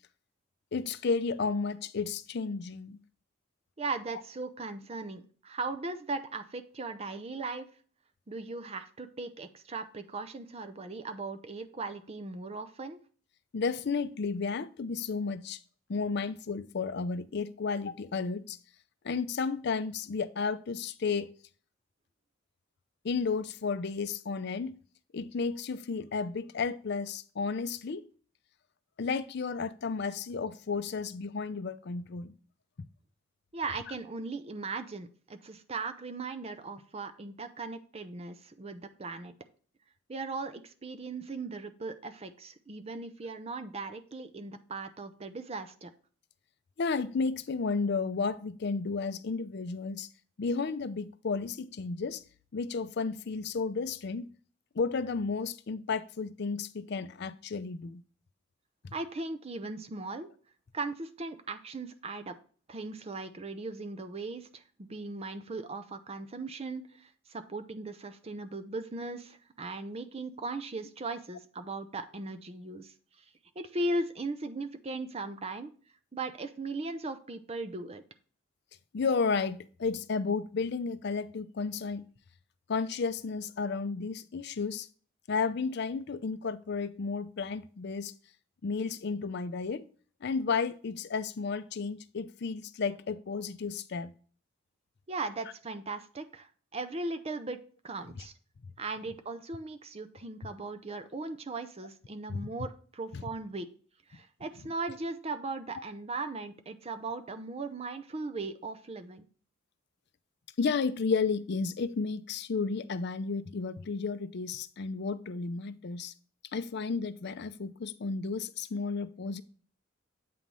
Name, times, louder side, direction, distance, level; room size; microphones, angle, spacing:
voice 1, 0.7-3.0 13.5-15.6 15.9-18.6 19.0-21.3 23.0-24.8 25.1-28.0 29.0-32.3 46.8-50.1 50.4-52.2 52.5-54.3 54.7-58.0 58.8-58.9 78.9-82.0 82.7-84.9 85.3-88.1 88.6-89.9 90.2-94.1 102.3-102.5 103.1-103.2 110.6-116.1 116.5-119.4, left 4 dB, 55° left, 0.5 m, -32 dB
voice 2, 3.8-7.7 8.3-13.0 33.5-39.3 40.1-45.9 58.9-60.3 60.7-62.4 62.7-72.9 73.6-75.7 76.1-78.0 95.1-97.6 97.8-98.3 98.8-103.7 104.1-109.2, right 3 dB, 30° right, 0.5 m, -38 dB
8.4 x 3.1 x 5.3 m
head